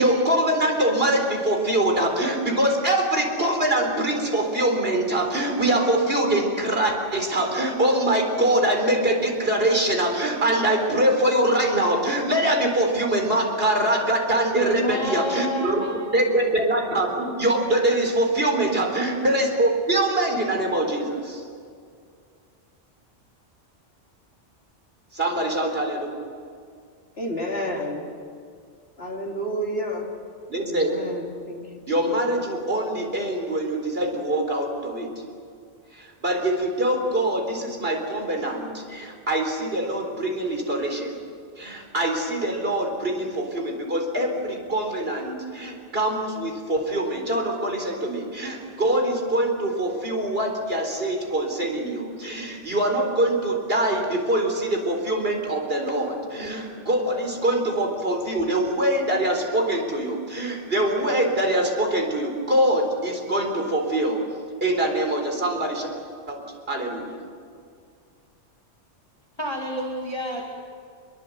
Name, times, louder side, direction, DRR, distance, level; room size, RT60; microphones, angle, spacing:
voice 1, 0.0-15.8 16.1-21.2 25.1-26.2 30.5-30.9 31.9-35.1 35.9-41.2 41.6-64.2 64.6-65.9 66.3-66.4 66.7-67.2, right 1 dB, 50° right, 2 dB, 4.4 m, -23 dB
voice 2, 14.5-16.1 69.4-70.4, equal, 20° left, -1 dB, 2.3 m, -28 dB
voice 3, 27.2-28.1 29.0-30.1 30.6-31.6 32.0-32.1, equal, 55° left, -1 dB, 4.1 m, -30 dB
26.0 x 22.5 x 8.0 m, 2.2 s
omnidirectional pair, 1.2 m